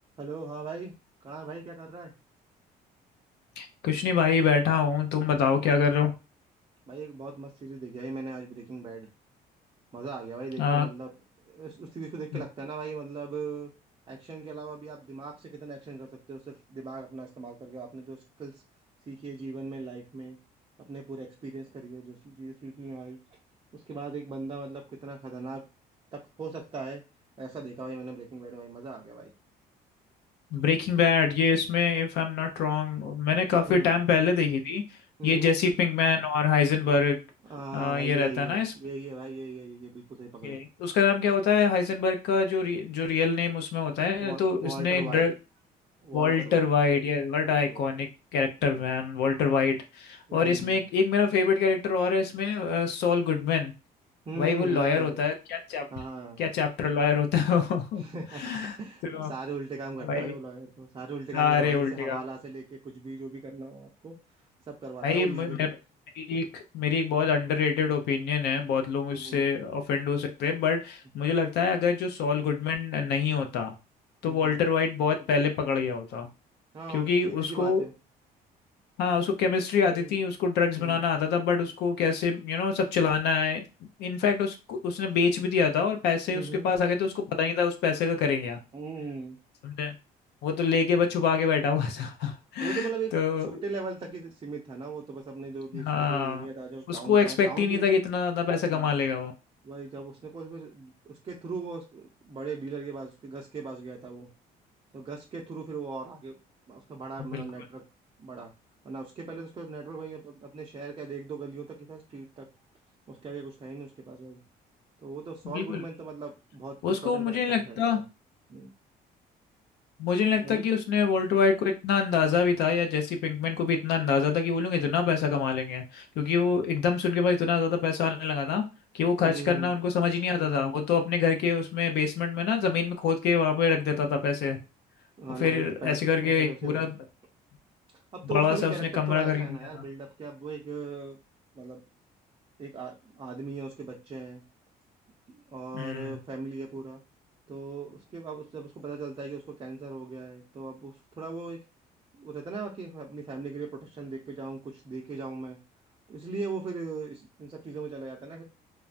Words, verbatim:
Hello, हाँ भाई। कहाँ है भाई, क्या कर रहा है? कुछ नहीं भाई, बैठा हूँ। तुम बताओ क्या कर रहे हो। भाई एक बहुत मस्त सीरीज देखी भाई मैंने आज, ब्रेकिंग बैड। मज़ा आ गया भाई देख के, आ, मतलब उस उस सीरीज को देख के लगता है ना भाई, मतलब एक्शन के अलावा भी आप दिमाग से कितना एक्शन कर सकते हो, सिर्फ दिमाग अपना इस्तेमाल करके। आपने जो स्किल्स सीखी है जीवन में, लाइफ में, अपने पूरे एक्सपीरियंस करिए, जो चीज़ें सीखनी है भाई, उसके बाद एक बंदा मतलब कितना खतरनाक तक हो सकता है। ऐसा देखा भाई मैंने ब्रेकिंग बैड, भाई मज़ा आ गया भाई। ब्रेकिंग बैड, ये इसमें if I am not wrong मैंने काफी हम्म। टाइम पहले देखी थी। ये हम्म। जेसी पिंकमैन और हाइजेनबर्ग, हाँ भाई, ये यही रहता है ना इस। है यही है भाई, यही है, ये बिल्कुल सही पकड़े। ये उसका नाम क्या होता है, हाइजेनबर्ग का जो रि, जो रियल नेम उसमें होता है, तो इसने Walter white. Walter Walter white, ये what iconic character man, Walter white. और इसमें हम्म। एक, एक मेरा फेवरेट कैरेक्टर और है इसमें, सॉल गुडमैन। भाई वो हम्म, लॉयर भाई। होता है, क्या चैप हाँ। क्या चैप्टर लॉयर होता है वो। तो सारे उल्टे काम करता है भाई, भाई, वो लॉयर तो सारे उल्टे काम अरे करवाता है, जैसे उल्टे काम। हवाला से लेके कुछ भी जो भी करना हो आपको, सब करवाता है भाई वो म- मैं- लीगली। मेरी एक मेरी एक बहुत अंडररेटेड ओपिनियन है, बहुत लोग इससे ऑफेंड हो सकते हैं, बट मुझे लगता है अगर जो सॉल गुडमैन नहीं होता तो वॉल्टर वाइट बहुत पहले पकड़ गया होता। हाँ, क्योंकि सीधी सी उसको, बात है। हाँ उसको केमिस्ट्री आती थी, उसको ड्रग्स हम्म। बनाना आता था, बट उसको कैसे यू नो सब चलाना है। इनफैक्ट उसको उसने बेच भी दिया था और पैसे उसके हम्म। पास आ गए तो उसको पता नहीं था उस पैसे का करे क्या। हम्म। समझे। वो तो लेके बस छुपा के बैठा हुआ था। वो तो मतलब एक तो छोटे लेवल तक ही सीमित था ना, वो तो बस अपने जो भी उसका जो एरिया हाँ, था, जो टाउन उसको था, एक्सपेक्ट ही टाउन नहीं भी। था कि इतना ज्यादा पैसा कमा लेगा वो। भाई जब उसने को उसके उसके थ्रू वो उस बड़े डीलर के पास, उसके गस के पास गया था वो, तो गस के थ्रू फिर वो और आगे उसका बड़ा मतलब बिल्कुल। नेटवर्क बढ़ा। वरना उसके पहले तो उसका नेटवर्क भाई अप- अपने शहर का एक दो गलियों तक ही था, स्ट्रीट तक। उसके आगे कुछ था ही नहीं उसके पास भाई। तो वो तो सॉल बिल्कुल गुडमैन तो मतलब बहुत उसको इम्पोर्टेंट मुझे नहीं कैरेक्टर लगता था। हम्म। मुझे नहीं लगता नहीं कि तो उसने वॉल्टर वाइट को इतना अंदाजा भी था, या जेसी पिंकमैन को भी इतना अंदाजा था कि वो लोग इतना पैसा कमा लेंगे। क्योंकि वो एकदम से उनके पास इतना ज्यादा पैसा आने लगा था कि वो खर्च हम्म। करना उनको समझ ही नहीं आता था। वो तो अपने घर के उसमें बेसमेंट में ना जमीन में खोद के वहां पे रख देता था पैसे। हाँ ना भाई, फिर ऐसे पैसे करके पैसे एक वैसे। पूरा अब तो बड़ा उसका भी सा उसने कैरेक्टर थोड़ा कमरा ऐसा है ना यार, करके। बिल्डअप के। अब वो एक मतलब एक आ, आदमी है, उसके बच्चे हैं और हम्म। फैमिली है पूरा। तो उसके बाद उस- जब उसको पता चलता है कि उसको कैंसर हो गया है, तो अब उस थोड़ा वो एक वो रहता है ना कि अपनी फैमिली के लिए प्रोटेक्शन दे के जाऊँ, कुछ दे के जाऊँ मैं, तो इसलिए वो फिर इस, इन सब चीज़ों में चला जाता है ना फिर।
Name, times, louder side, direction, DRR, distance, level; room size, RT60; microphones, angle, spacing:
voice 1, 0.2-0.9 1.2-2.1 6.9-9.1 9.9-11.1 11.4-13.7 14.1-18.6 19.1-20.4 20.9-23.2 23.7-25.6 26.1-27.0 27.4-29.3 33.6-33.9 35.2-35.5 37.5-40.6 44.2-45.2 46.0-46.6 47.4-47.8 48.6-48.8 50.3-50.8 54.3-55.2 55.9-56.5 58.0-58.4 58.8-64.1 64.7-65.7 66.3-66.4 69.1-69.5 74.2-74.6 76.7-77.1 77.4-77.9 79.8-80.1 80.8-81.0 86.3-86.6 88.7-89.4 92.6-93.1 93.4-98.0 98.7-99.0 99.6-104.3 104.9-106.3 106.7-107.8 108.2-108.5 108.8-112.5 113.1-114.4 115.0-118.0 118.5-118.7 120.4-120.6 129.2-129.7 135.2-136.9 138.1-141.2 141.5-141.8 142.6-144.4 145.3-147.0 147.5-151.6 152.1-155.6 156.1-158.4, right 4 dB, 30° right, 0 dB, 0.6 m, -39 dB
voice 2, 3.6-6.1 10.6-10.8 12.3-12.4 30.5-34.8 35.2-37.2 37.7-38.7 40.4-45.3 46.1-53.7 54.3-55.9 56.4-58.0 58.4-58.8 59.0-59.3 60.1-60.3 61.3-62.2 65.0-65.7 66.1-73.7 74.2-76.3 76.9-77.8 79.0-83.6 84.0-88.6 89.6-89.9 90.4-92.9 93.1-93.5 95.7-96.5 96.9-99.3 107.3-107.4 115.5-115.8 116.8-118.0 120.0-128.6 128.9-134.6 135.4-136.9 138.3-139.6 145.7-146.2, left 6 dB, 75° left, 5 dB, 0.5 m, -26 dB
3.3 x 2.1 x 2.5 m, 0.29 s
cardioid pair, 110°, 17 cm